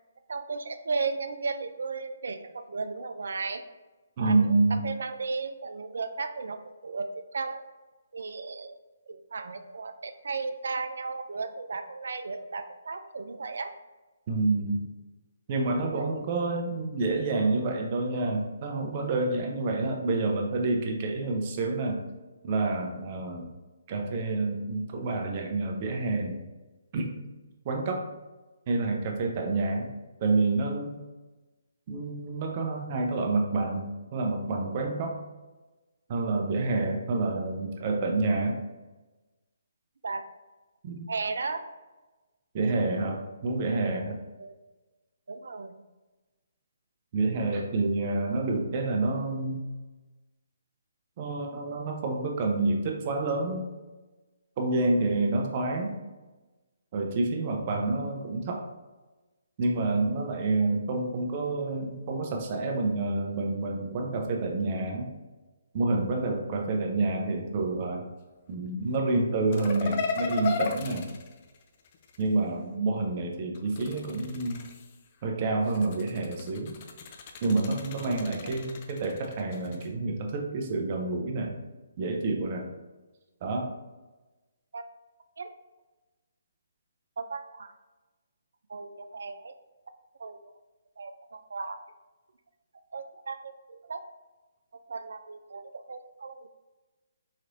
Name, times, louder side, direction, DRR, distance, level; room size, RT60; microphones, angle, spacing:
voice 1, 0.3-3.6 4.2-7.6 8.1-8.8 9.1-13.7 15.9-16.2 40.0-40.3 41.1-41.6 44.4-44.5 45.3-45.8 58.1-58.2 60.5-60.7 78.4-78.5 84.7-84.8 85.4-85.5 87.2-87.7 88.7-89.5 90.2-90.4 91.0-91.8 92.9-93.6 93.9-94.0 94.9-95.6 95.9-96.5, right 4 dB, 70° right, 8 dB, 0.4 m, -35 dB
voice 2, 4.2-4.9 14.3-14.8 15.5-22.0 22.4-23.5 23.9-26.4 26.9-27.2 27.6-28.0 28.7-29.9 30.2-31.0 31.9-35.2 36.1-38.6 40.8-41.1 42.5-44.2 47.1-49.7 51.2-53.7 54.6-56.0 56.9-58.6 59.6-65.1 65.7-68.1 68.5-71.1 72.2-74.6 75.2-76.8 77.4-81.6 82.0-82.7 83.4-83.8, right 3 dB, 40° right, 2 dB, 0.7 m, -28 dB
sound 1, 69.5-72.3 73.5-75.1 75.6-79.9, left 5 dB, 40° left, 0.4 m, -36 dB
4.2 x 3.0 x 2.6 m, 1.2 s
hypercardioid pair, 145°, 0 cm